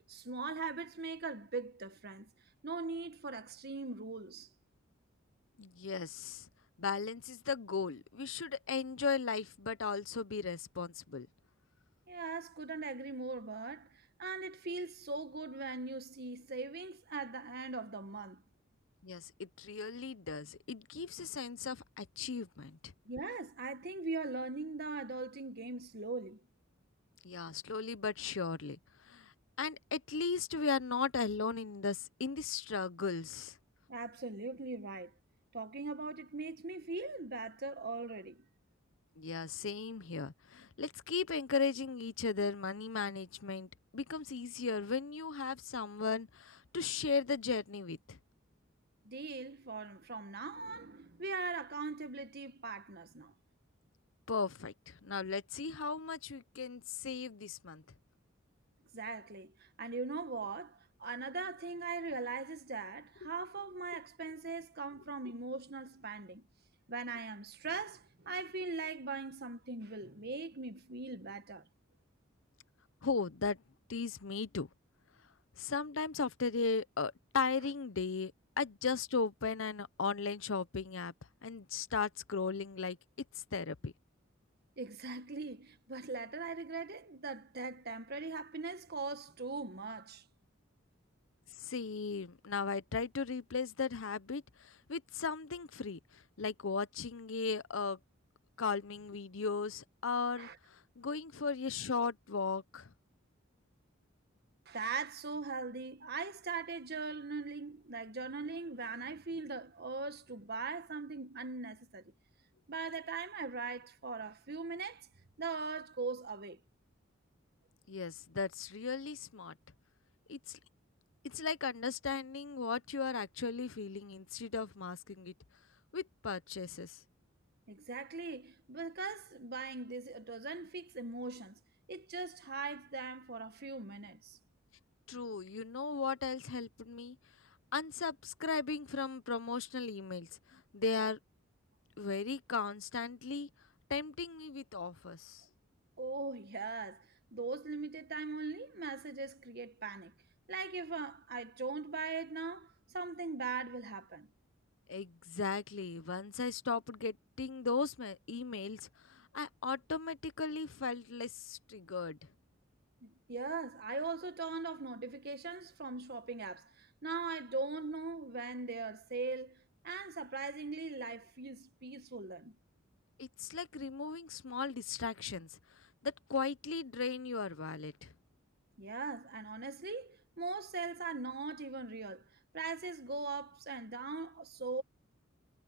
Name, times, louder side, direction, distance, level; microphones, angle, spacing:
voice 1, 0.0-2.3 2.6-4.5 12.1-18.4 23.0-26.4 33.9-35.1 35.5-38.5 49.0-53.3 58.9-66.4 66.9-71.6 84.8-90.2 100.4-100.6 104.7-112.0 112.7-115.1 115.4-116.6 127.7-131.6 131.9-134.4 146.0-147.1 147.3-150.1 150.5-154.3 163.0-172.6 178.8-182.2 182.5-184.8, right 4 dB, 50° right, 1.6 m, -40 dB
voice 2, 5.6-6.5 6.8-11.3 19.0-22.9 27.2-28.8 29.1-29.3 29.6-33.6 39.2-48.2 54.3-57.8 63.2-63.3 73.0-73.6 73.9-74.7 75.6-78.3 78.6-81.1 81.4-83.0 83.3-83.9 91.6-98.0 98.6-102.9 117.9-119.5 120.3-120.6 121.2-125.3 125.9-127.0 135.1-137.2 137.7-141.2 142.0-143.5 143.9-145.4 154.9-162.2 173.2-175.5 176.0-178.1, left 5 dB, 75° left, 0.8 m, -37 dB
head